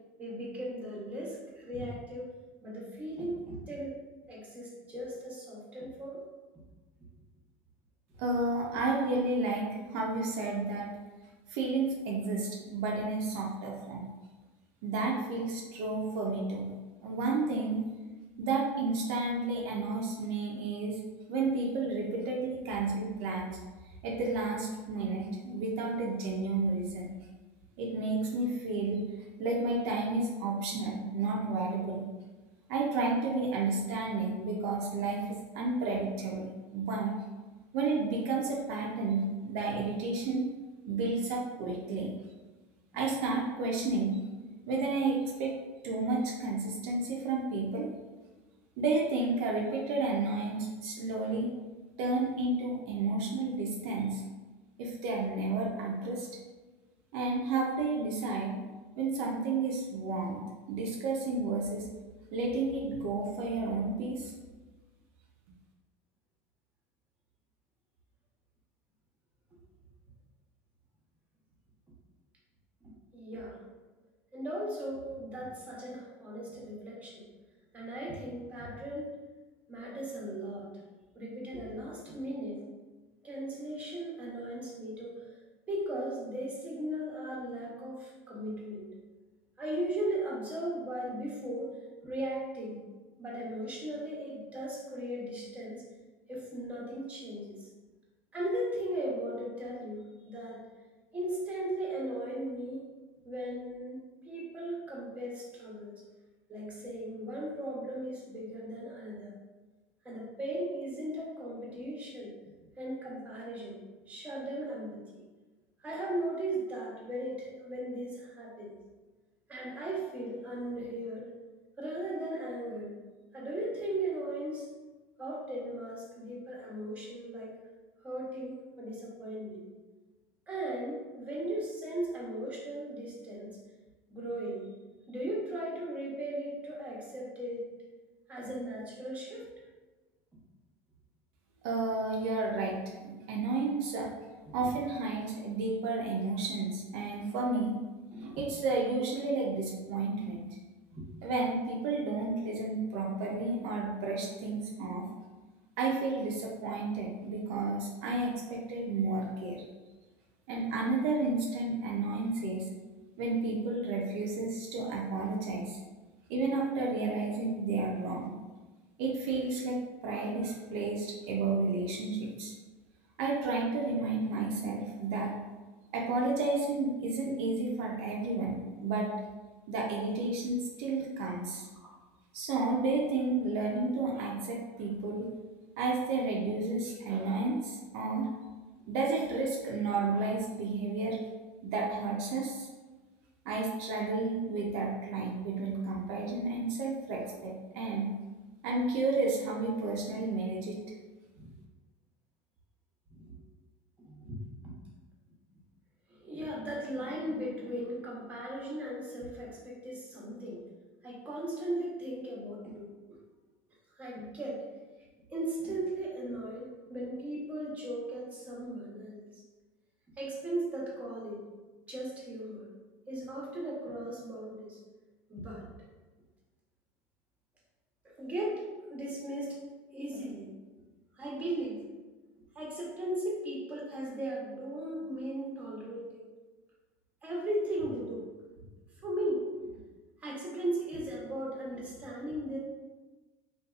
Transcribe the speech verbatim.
We became the less reactive, but the feeling still exists, just a softened form. Uh, I really like how you said that feelings exist but in a softer form. That feels true for me too. One thing that instantly annoys me is when people repeatedly cancel plans at the last minute without a genuine reason. It makes me feel like my time is optional, not valuable. I try to be understanding because life is unpredictable, but when it becomes a pattern, the irritation builds up quickly. I start questioning whether I expect too much consistency from people. Do you think a repeated annoyance slowly turn into emotional distance if they are never addressed? And how do you decide when something is warmth, discussing versus letting it go for your own peace? Yeah. And also, that's such an honest reflection. And I think pattern matters a lot. Repeated a last minute cancellation annoys me too because they signal our lack of commitment. I usually observe while before reacting, but emotionally it does create distance if nothing changes. Another thing I want to tell you that instantly annoyed me when people compare struggles, like saying one problem is bigger than another. And the pain isn't a competition and comparison, sudden empathy. I have noticed that when it when this happens, and I feel unheard rather than angered. Uh, Do you think annoyance often masks deeper emotion like hurting or disappointment? And when you sense emotional distance growing, do you try to repair it to accept it as a natural shift? Uh, you're right. Annoyance uh, often hides deeper emotions, and for me, it's uh, usually like disappointment. When people don't listen properly or brush things off, I feel disappointed because I expected more care. And another instant annoyance is when people refuses to apologize even after realizing they are wrong. It feels like pride is placed above relationships. I try to remind myself that apologizing isn't easy for everyone, but the irritation still comes. So, do you think learning to accept people as they reduces annoyance, or does it risk normalized behavior that hurts us? I struggle with that line between compassion and self respect, and I'm curious how you personally manage it. Yeah, that line between comparison and self respect is something I constantly think about too. I get instantly annoyed when people joke at someone else. Expense that call it just humor is often across boundaries, but get dismissed easily. I believe acceptance people as they are don't mean tolerating everything they do. For me, acceptance is about understanding their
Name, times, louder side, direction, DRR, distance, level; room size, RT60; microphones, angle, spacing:
voice 1, 0.2-2.3 2.6-3.9 4.3-6.2 73.1-73.6 74.3-77.3 77.7-79.1 79.7-80.7 81.1-82.6 83.2-85.3 85.7-88.9 89.6-91.7 92.0-92.8 93.2-95.8 96.3-97.7 98.3-100.7 101.1-102.8 103.2-106.0 106.5-109.3 110.0-112.3 112.8-113.8 114.1-115.0 115.8-118.7 119.5-121.3 121.8-122.9 123.3-124.7 125.2-127.5 128.0-129.7 130.5-133.6 134.1-134.7 135.1-137.7 138.3-139.5 144.5-144.6 148.1-148.3 150.9-151.1 181.7-182.0 201.4-201.5 203.1-203.4 204.0-204.7 206.1-210.6 211.0-212.9 214.0-214.6 215.3-219.4 220.2-221.4 221.9-222.7 223.1-224.8 225.3-225.7 228.0-229.6 229.9-230.5 231.1-231.8 232.5-236.2 237.2-238.3 239.0-239.7 240.2-242.6, right 1 dB, 20° right, -4 dB, 0.9 m, -37 dB
voice 2, 8.2-11.0 11.5-14.1 14.8-16.7 17.0-17.8 18.4-21.0 21.3-23.5 24.0-27.2 27.8-29.0 29.4-32.1 32.7-37.2 37.7-40.4 40.9-42.3 42.9-44.2 44.7-45.5 45.8-47.9 48.8-51.5 52.0-54.2 54.8-56.3 57.1-58.6 59.0-60.4 60.7-61.9 62.3-64.3 141.6-144.1 144.5-147.7 148.2-150.5 151.2-155.1 155.8-159.6 160.5-162.7 163.2-165.8 166.3-168.4 169.0-172.5 173.2-175.4 175.9-179.1 179.7-181.7 182.3-185.3 185.8-188.3 188.9-191.2 191.6-192.7 193.5-198.1 198.6-200.8, right 3 dB, 75° right, -1 dB, 0.4 m, -32 dB
2.6 x 2.2 x 2.3 m, 1.2 s
supercardioid pair, 105°, 7 cm